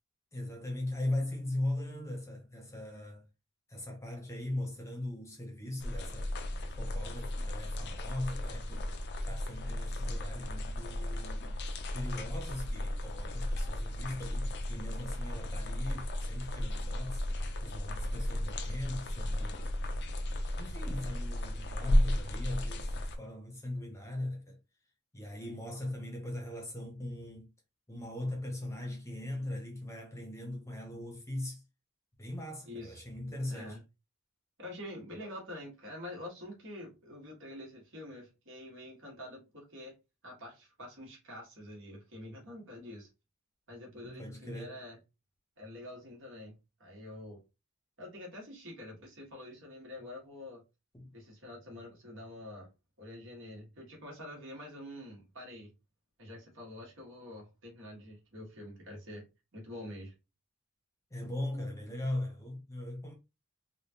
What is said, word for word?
Exatamente. Aí vai se desenrolando essa, essa, essa parte aí, mostrando o serviço dessa psicóloga, é, famosa, né, que está sempre nesses lugares muito perigosos, que colocam as pessoas em risco ali, e mesmo assim ela está ali sempre tirando fotos, isolando as pessoas morrendo, deixando, enfim, sendo mortas ali, às vezes de forma muito sanguinária, né, cara? E aí mostra também depois a relação com uma outra personagem que entra ali, que vai aprendendo com ela o ofício. Bem massa, cara. Eu Isso. achei muito interessante. É. Eu achei bem legal também, cara, mas o assunto que eu vi o trailer desse filme, eu fiquei meio encantado porque a parte passa uns caças ali, eu fiquei meio encantado por causa disso. Mas depois eu vi que o Pode filme crer. era, era legalzinho também. Aí eu. Eu tenho que até assistir, cara. Depois que você falou isso, eu lembrei agora, eu vou ver se esse final de semana eu consigo dar uma olhadinha nele. Eu tinha começado a ver, mas eu não parei. Mas já que você falou, acho que eu vou terminar de, de ver o filme, porque vai ser muito bom mesmo. É bom, cara, bem legal. Eu, eu,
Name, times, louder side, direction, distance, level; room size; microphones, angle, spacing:
voice 1, 0.3-3.3 3.7-6.3 6.8-8.9 9.2-11.6 11.9-17.2 17.6-19.7 20.6-24.6 25.1-27.5 27.9-31.6 32.2-33.8 44.0-44.8 50.9-51.1 61.1-63.1, left 1 dB, 15° left, 0.9 m, -39 dB
sound 1, 5.8-23.2, left 1 dB, 50° left, 0.5 m, -34 dB
voice 2, 32.7-33.1 33.5-33.8 34.6-39.9 40.2-43.1 43.7-45.0 45.6-47.4 48.0-50.6 51.1-52.7 53.0-55.7 56.2-59.2 59.5-60.1, left 1 dB, 60° right, 1.6 m, -46 dB
3.5 x 2.4 x 2.8 m
head